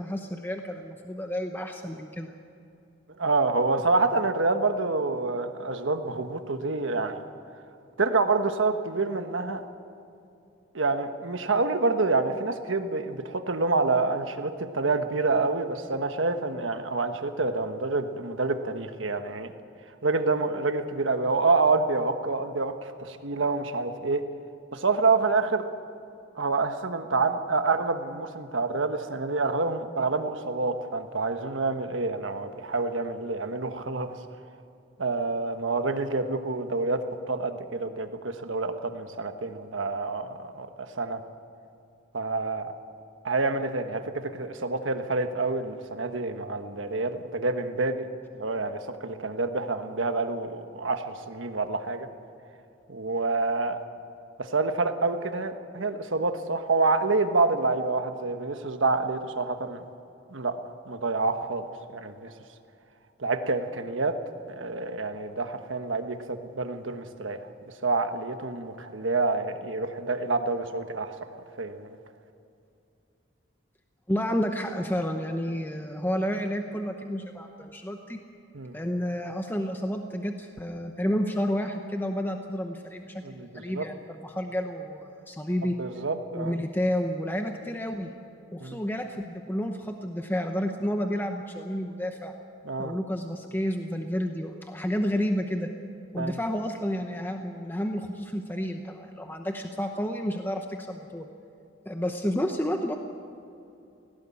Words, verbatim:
حاسس الريال كان المفروض اداؤه يبقى احسن من كده. اه هو صراحة الريال برضو اسباب هبوطه دي يعني ترجع برضو سبب كبير منها، يعني مش هقول برضو، يعني في ناس كتير ب- بتحط اللوم على انشيلوتي بطريقة كبيرة قوي، بس انا شايف ان يعني هو انشيلوتي ده مدرب مدرب تاريخي يعني. الراجل ده م- راجل كبير قوي، هو اه اوقات بيعك اوقات بيعك في التشكيلة ومش عارف ايه، بس هو في الاول وفي الاخر هو اساسا انت عن اغلب الموسم بتاع الريال السنه دي اغلبه اغلبه اصابات، فانتوا عايزينه يعمل ايه؟ يعني هو بيحاول يعمل اللي يعمله خلاص. آه ما هو الراجل جايب لكم دوريات ابطال قد كده، وجايب لكم لسه دوري ابطال من سنتين ولا ولا سنه، ف هيعمل ايه تاني؟ الفكره فكره الاصابات هي اللي فرقت قوي السنه دي مع الريال. انت جايب امبابي اللي هو يعني الصفقه اللي كان الريال بيحلم بيها بقاله عشر سنين ولا حاجه، و بس هو اللي فرق قوي كده هي الاصابات الصراحه، وعقليه بعض اللعيبه. واحد زي فينيسيوس ده عقليته صراحه لا مضيعاه خالص، يعني فينيسيوس لعيب كامكانيات، آه، يعني ده حرفيا لعيب يكسب بالون دور مستريح، بس هو عقليته مخليه يروح ده يلعب دوري سعودي احسن حرفيا. والله عندك حق فعلا، يعني هو لو العيب كله اكيد مش هيبقى عند انشيلوتي، مم. لان اصلا الاصابات جت في تقريبا في شهر واحد كده وبدات تضرب الفريق بشكل غريب. يعني بالظبط كارفاخال جاله صليبي بالظبط اه. وميليتاو ولاعيبه كتير قوي، مم. وخصوصا جالك في كلهم في خط الدفاع، لدرجه ان هو بقى بيلعب بتشاوميني مدافع اه ولوكاس فاسكيز وفالفيردي وحاجات غريبه كده. والدفاع فاهم. هو اصلا يعني أهم- من اهم الخطوط في الفريق، انت لو ما عندكش دفاع قوي مش هتعرف تكسب بطوله. بس في نفس الوقت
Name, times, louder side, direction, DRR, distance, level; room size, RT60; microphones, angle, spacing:
voice 1, 0.0-2.3 74.1-78.2 78.7-85.8 86.3-88.1 88.5-92.3 92.8-95.7 96.1-101.3 101.9-103.0, equal, 10° left, 4 dB, 0.9 m, -30 dB
voice 2, 3.2-7.2 8.0-9.6 10.7-19.5 20.0-24.2 24.7-25.6 26.3-34.1 35.0-41.2 42.1-42.7 43.2-52.1 52.9-53.8 54.4-59.8 60.3-60.6 60.9-62.3 63.2-64.2 64.5-67.5 67.8-71.3 71.6-72.0 78.5-78.8 83.2-83.9 85.8-86.6 88.6-88.8 92.6-92.9 96.2-96.4, right 3 dB, 90° right, 8 dB, 1.3 m, -27 dB
18.0 x 17.0 x 8.5 m, 2.7 s
head